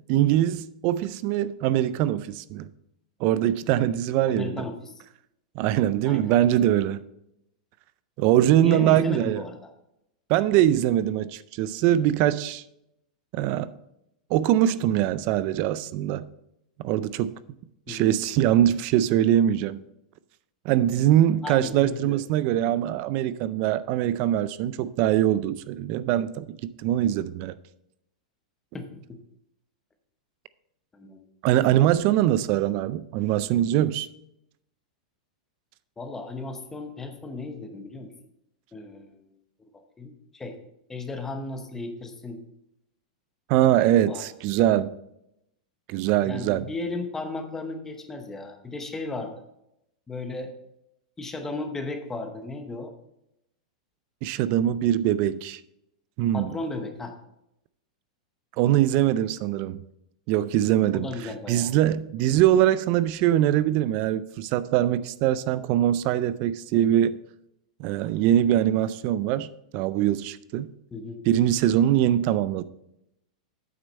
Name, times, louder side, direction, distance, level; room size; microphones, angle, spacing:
voice 1, 0.0-2.7 3.2-4.7 5.6-7.0 8.2-9.4 10.3-12.6 13.3-13.7 14.3-16.2 16.8-17.3 17.9-19.8 20.6-26.6 26.8-27.5 31.4-34.1 43.5-44.9 45.9-46.7 54.2-55.6 56.2-56.5 58.6-59.8 60.3-67.2 67.8-69.5 69.7-70.7 71.3-72.6, right 12 dB, 40° right, 0.4 m, -22 dB
voice 2, 4.3-4.9 6.1-6.3 8.6-9.7 17.9-18.2 21.4-22.2 28.7-29.2 30.9-31.2 36.0-38.1 38.7-39.3 40.0-40.6 40.9-42.4 44.0-44.2 46.2-49.4 50.1-50.5 51.2-52.9 56.3-57.1 60.9-61.7 70.9-71.2, left 3 dB, 10° left, 0.9 m, -35 dB
8.8 x 6.7 x 4.2 m
supercardioid pair, 155°, 4 cm